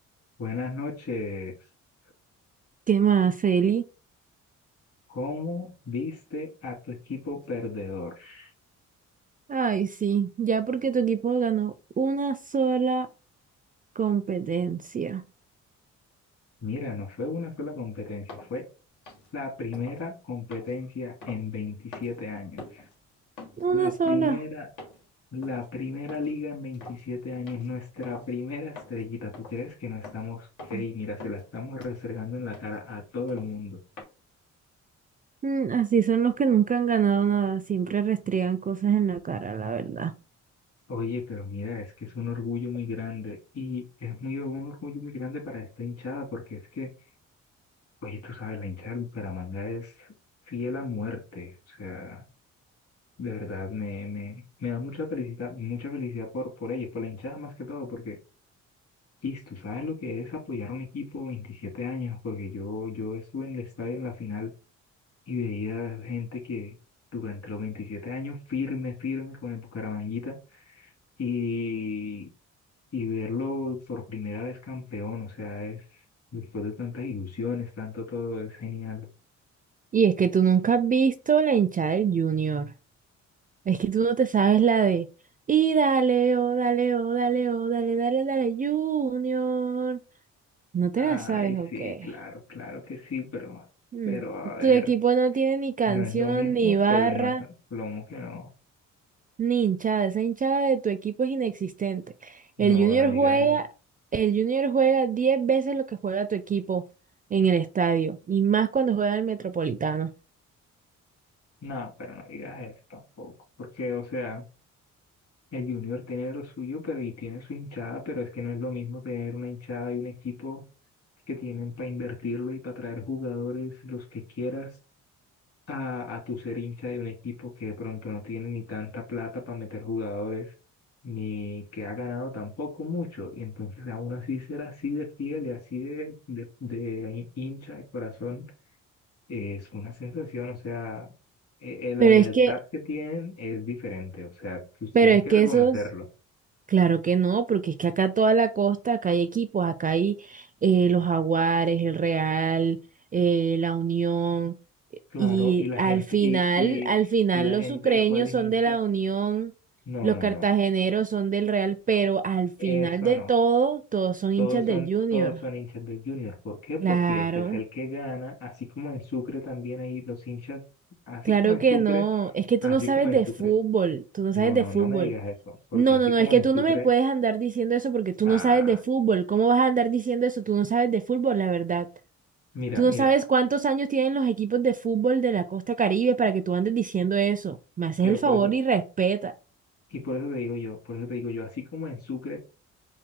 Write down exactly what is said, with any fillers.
Buenas noches. ¿Qué más, Feli? ¿Cómo viste a tu equipo perdedor? Ay, sí, ya porque tu equipo ganó una sola competencia. Mira, no fue una sola competencia, fue la primera competencia en veintisiete años. Una La sola. primera, la primera liga en veintisiete años, nuestra primera estrellita. ¿Tú crees que no estamos, hey, mira, se la estamos restregando en la cara a todo el mundo? Mm, así son los que nunca han ganado nada, siempre restriegan cosas en la cara, la verdad. Oye, pero mira, es que es un orgullo muy grande y es muy, un orgullo muy grande para esta hinchada porque es que oye, tú sabes, la hincha del Bucaramanga es fiel a muerte. O sea, de verdad me, me, me da mucha felicidad, mucha felicidad por, por ellos, por la hinchada más que todo, porque, y tú sabes lo que es apoyar a un equipo veintisiete años, porque yo, yo estuve en el estadio en la final y veía gente que durante los veintisiete años firme, firme con el Bucaramanguita y, y verlo por primera vez campeón, o sea, es después de tantas ilusiones, tanto todo, es genial. Y es que tú nunca has visto la hinchada del Junior. Es que tú no te sabes la de. Y dale, oh, dale, oh, dale, oh, dale, dale, dale, Junior. ¿No te la sabes Ay, o sí, qué? claro, claro que sí, pero, Mm, pero a Tu ver, equipo no tiene ni no es lo canción, ni mismo que no es barra. lo mismo que no, Ni hinchada, esa hinchada de tu equipo es inexistente. El no, no Junior digas eso. juega, el Junior juega diez veces lo que juega tu equipo en el estadio, y más cuando juega el Metropolitano. No, pero no digas eso tampoco, porque, o sea, el Junior tiene lo suyo, pero y tiene su hinchada, pero es que no es lo mismo tener una hinchada y un equipo que tienen para invertirlo y para traer jugadores los que quieras a, a tu ser hincha de un equipo que de pronto no tiene ni tanta plata para meter jugadores, ni que ha ganado tampoco mucho, y entonces aún así ser así de fiel y así de, de, de hincha de corazón es una sensación, o sea, eh, eh, la Pero es lealtad que, que tienen es diferente, o sea, pues pero tienes es que que esos, reconocerlo. claro que no, porque es que acá toda la costa, acá hay equipos, acá hay eh, los Jaguares, el Real, eh, la Unión, Claro, y y la al gente, y, final, y, al y final la los gente sucreños puede son de la hinchar. Unión, No, los no, no, cartageneros son del Real, pero al final eso de no. todo, todos son hinchas Todos del son, todos Junior. son hinchas del Junior. ¿Por qué? Porque ese es Claro, el que gana, así como en Sucre también hay los hinchas, así como claro en que Sucre, no, es que tú no así como sabes en de Sucre. fútbol, tú no sabes No, de no, no me fútbol. digas eso, porque No, no, así no, es como que en tú no me Sucre, puedes andar diciendo eso porque tú no sabes de ah, fútbol. ¿Cómo vas a andar diciendo eso? Tú no sabes de fútbol, la verdad. Tú mira, no mira, sabes cuántos años tienen los equipos de fútbol de la costa Caribe para que tú andes diciendo eso. Me haces el pero por favor eso, y respeta. y por eso te digo yo, por eso te digo yo, así como en Sucre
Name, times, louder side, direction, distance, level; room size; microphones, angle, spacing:
voice 1, 0.4-1.5 5.1-8.5 16.6-18.7 19.3-22.9 23.7-24.7 25.3-33.8 40.9-46.9 48.0-50.1 50.5-52.2 53.2-58.2 59.2-64.5 65.3-66.8 67.1-70.9 71.2-72.3 72.9-76.0 76.3-79.1 90.9-93.7 94.0-94.9 95.9-97.3 97.7-98.5 102.6-103.6 111.6-113.3 113.6-114.5 115.5-120.6 121.3-124.7 125.7-130.5 131.0-138.5 139.3-141.1 141.6-146.1 155.1-156.9 157.3-158.8 159.9-160.5 162.6-163.3 164.4-170.6 171.1-172.0 172.6-173.5 174.3-176.9 178.2-178.8 182.5-183.1 188.0-188.5 189.9-192.4, left 3 dB, 55° left, 2.3 m, -34 dB
voice 2, 2.9-3.8 9.5-13.1 14.0-15.2 23.6-24.4 30.7-30.8 35.4-40.1 79.9-82.7 83.7-85.1 85.5-90.0 90.7-92.1 93.9-94.2 94.6-97.4 99.4-103.6 104.1-106.8 107.3-110.1 142.0-142.5 144.9-145.8 146.7-152.8 153.1-154.5 155.2-159.5 160.0-165.4 166.8-167.6 171.2-175.1 175.7-181.9 182.8-189.3, right 6 dB, 30° right, 0.4 m, -23 dB
sound 1, 18.3-18.5 19.1-19.3 19.7-20.0 20.5-21.7 21.9-22.2 22.6-22.9 23.4-23.7 24.1-24.3 24.8-25.1 25.4-25.7 26.1-26.4 26.7-27.0 27.5-27.7 28.0-28.3 28.8-29.0 29.3-29.6 30.0-30.3 30.6-30.9 31.2-31.5 31.8-32.1 32.5-32.8 33.3-33.6 34.0-34.1, left 3 dB, 90° left, 1.7 m, -45 dB
4.8 x 2.0 x 3.7 m
cardioid pair, 90°, 30 cm